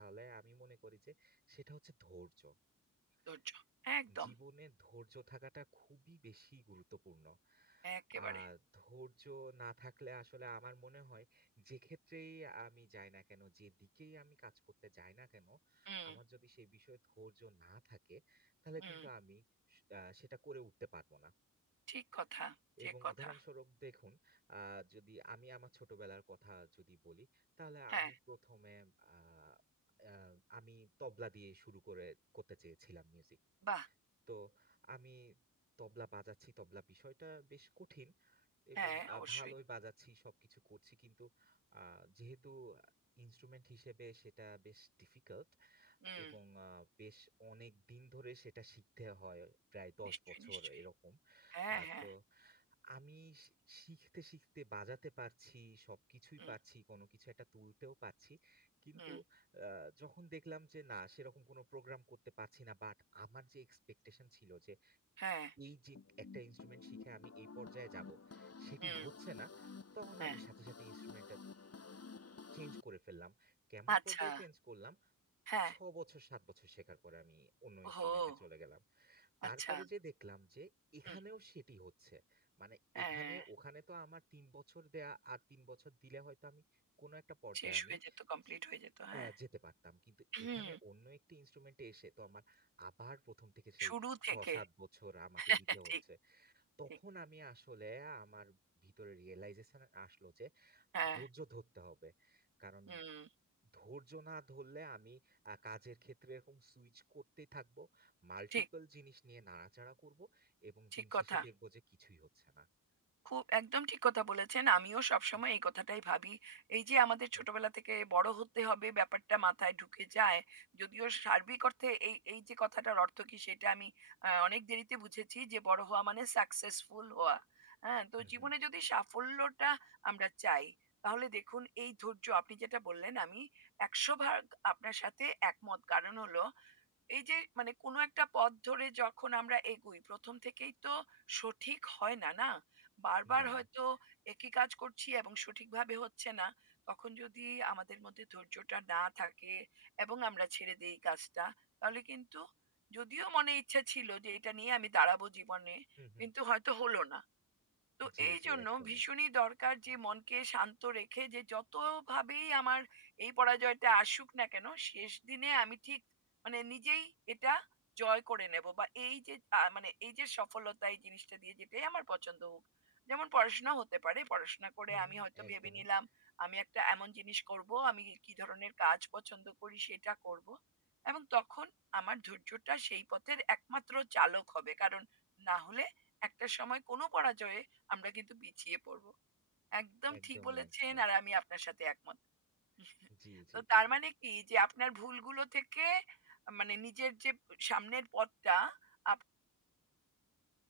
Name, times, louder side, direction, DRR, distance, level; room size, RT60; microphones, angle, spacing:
voice 1, 0.0-2.5 4.1-14.5 14.8-21.3 22.8-29.6 30.0-33.4 34.3-35.4 35.8-42.8 43.2-63.8 64.0-65.0 65.6-71.4 72.5-75.1 75.6-86.6 87.0-88.0 89.1-93.9 94.2-103.1 103.7-112.7 128.2-128.5 143.3-143.6 156.0-156.3 158.0-159.0 174.9-175.9 190.1-191.0 193.1-193.6, right 3 dB, 30° right, 5.1 m, -54 dB
voice 2, 3.3-4.3 7.8-8.3 15.9-16.1 18.8-19.0 21.9-22.5 22.8-23.3 27.9-28.1 33.6-33.9 38.8-39.4 46.0-46.3 50.5-50.6 51.5-52.1 59.0-59.2 65.2-65.5 68.8-69.1 70.2-70.3 73.9-74.4 75.5-75.8 77.8-78.4 79.6-79.8 81.1-81.2 83.0-83.4 87.6-88.0 88.3-89.3 90.3-90.8 93.8-94.6 95.4-95.6 95.8-96.0 100.9-101.2 102.9-103.3 108.5-108.6 110.9-111.5 113.3-130.7 131.0-136.7 137.1-142.6 143.0-144.0 144.3-146.5 146.9-151.5 151.8-152.5 152.9-155.8 156.2-157.2 158.0-166.0 166.4-167.7 168.0-172.6 173.1-176.1 176.4-180.6 181.0-185.1 185.4-185.9 186.2-189.1 189.7-192.1 192.8-192.9 193.5-196.0 196.5-198.8 199.1-199.3, right 6 dB, 70° right, 2.1 m, -37 dB
sound 1, 66.0-72.8, left 4 dB, 45° left, 7.7 m, -53 dB
open air
wide cardioid pair, 125°, 33 cm